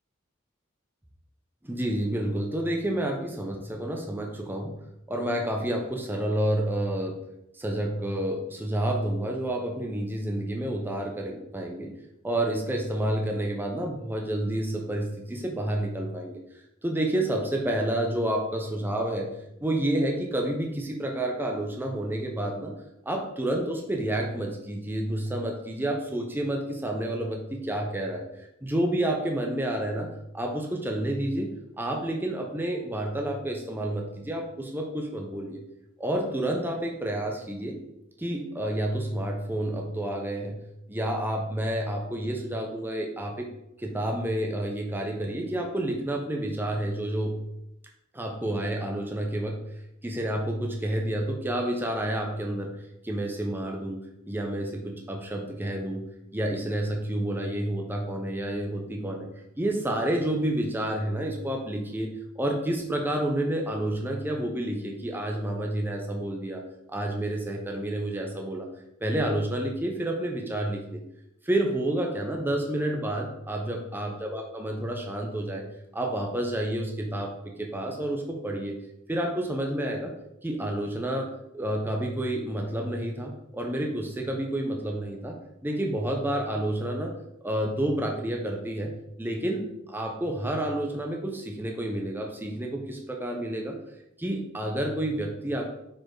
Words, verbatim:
जी, जी, बिल्कुल। तो देखिए, मैं आपकी समस्या को ना समझ चुका हूँ और मैं काफ़ी आपको सरल और अ, सजग अ, सुझाव दूँगा, जो आप अपनी निजी ज़िंदगी में उतार कर पाएँगे और इसका इस्तेमाल करने के बाद ना बहुत जल्दी इस परिस्थिति से बाहर निकल पाएँगे। तो देखिए, सबसे पहला जो आपका सुझाव है, वो ये है कि कभी भी किसी प्रकार का आलोचना होने के बाद ना, आप तुरंत उस पे रिएक्ट मत कीजिए, गुस्सा मत कीजिए, आप सोचिए मत कि सामने वाला व्यक्ति क्या कह रहा है। जो भी आपके मन में आ रहा है ना, आप उसको चलने दीजिए। आप लेकिन अपने वार्तालाप का इस्तेमाल मत कीजिए, आप उस वक़्त कुछ मत बोलिए और तुरंत आप एक प्रयास कीजिए कि अ, या तो स्मार्टफ़ोन अब तो आ गए हैं या आप मैं आपको ये सुझाव दूँगा ए आप एक किताब में अ, ये कार्य करिए कि आपको लिखना अपने विचार हैं, जो-जो आपको आए आलोचना के वक़्त, किसी ने आपको कुछ कह दिया तो क्या विचार आया आपके अंदर कि मैं इसे मार दूँ या मैं इसे कुछ अपशब्द कह दूँ या इसने ऐसा क्यों बोला, ये होता कौन है या ये होती कौन है? ये सारे जो भी विचार हैं ना, इसको आप लिखिए और किस प्रकार उन्होंने आलोचना किया वो भी लिखिए कि आज मामा जी ने ऐसा बोल दिया, आज मेरे सहकर्मी ने मुझे ऐसा बोला। पहले आलोचना लिखिए, फिर अपने विचार लिखिए। फिर होगा क्या ना दस मिनट बाद आप जब आप जब आपका मन थोड़ा शांत हो जाए, आप वापस जाइए उस किताब के पास और उसको पढ़िए। फिर आपको समझ में आएगा कि आलोचना अ, का भी कोई मतलब नहीं था और मेरे गुस्से का भी कोई मतलब नहीं था। देखिए, बहुत बार आलोचना ना अ, दो प्रक्रिया करती है, लेकिन आपको हर आलोचना में कुछ सीखने को ही मिलेगा। अब सीखने को किस प्रकार मिलेगा कि अगर कोई व्यक्ति आप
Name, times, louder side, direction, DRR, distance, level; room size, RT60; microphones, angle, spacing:
voice 1, 1.6-4.8 5.1-7.2 7.6-11.9 12.2-16.4 16.8-19.3 19.6-22.8 23.1-28.2 28.6-35.6 36.0-37.8 38.2-40.6 40.9-43.5 43.8-47.4 48.1-49.6 50.0-52.7 53.0-56.1 56.3-59.3 59.6-66.6 66.9-68.7 69.0-71.0 71.4-75.6 75.9-78.8 79.1-80.1 80.4-85.4 85.6-87.1 87.4-88.9 89.2-93.7 94.2-95.7, right 1 dB, 10° right, 1 dB, 0.6 m, -29 dB
5.0 x 4.1 x 4.6 m, 0.83 s
head